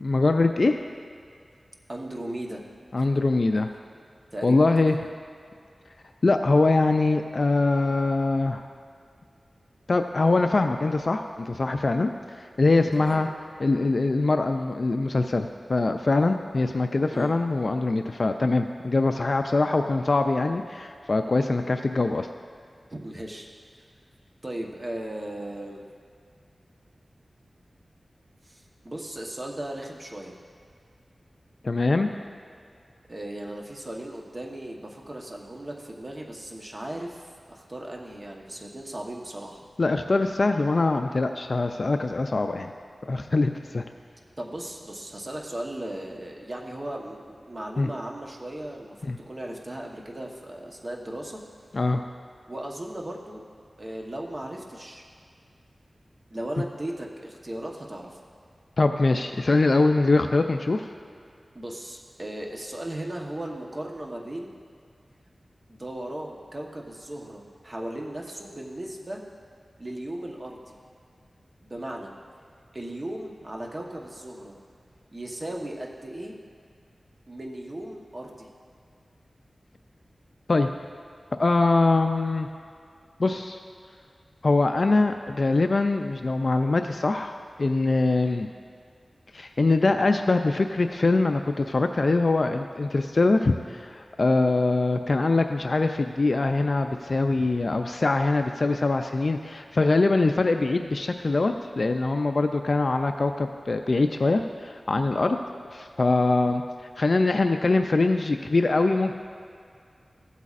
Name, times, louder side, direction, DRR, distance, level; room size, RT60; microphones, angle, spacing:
voice 1, 0.0-0.8 2.9-3.7 4.4-5.0 6.2-8.6 9.9-12.1 12.4-13.3 13.6-22.3 31.6-32.1 39.8-42.7 43.1-43.8 47.8-47.9 49.0-49.2 51.7-52.0 58.8-60.8 80.5-80.7 81.4-82.5 83.2-83.6 84.4-88.5 89.3-105.4 105.7-106.6 107.0-109.2, left 3 dB, 55° left, 6 dB, 0.3 m, -23 dB
voice 2, 1.9-2.6 4.3-4.8 12.9-13.2 17.1-17.3 22.9-23.5 24.4-25.8 28.4-30.3 33.1-39.7 44.4-51.4 52.5-53.4 53.8-55.0 56.3-58.2 61.5-64.6 65.7-69.2 69.8-70.8 71.6-72.1 72.7-74.6 75.1-76.4 77.3-78.5 105.2-105.4, right 1 dB, 35° right, 0 dB, 1.1 m, -37 dB
15.0 x 8.1 x 2.5 m, 2.3 s
wide cardioid pair, 90°, 0 cm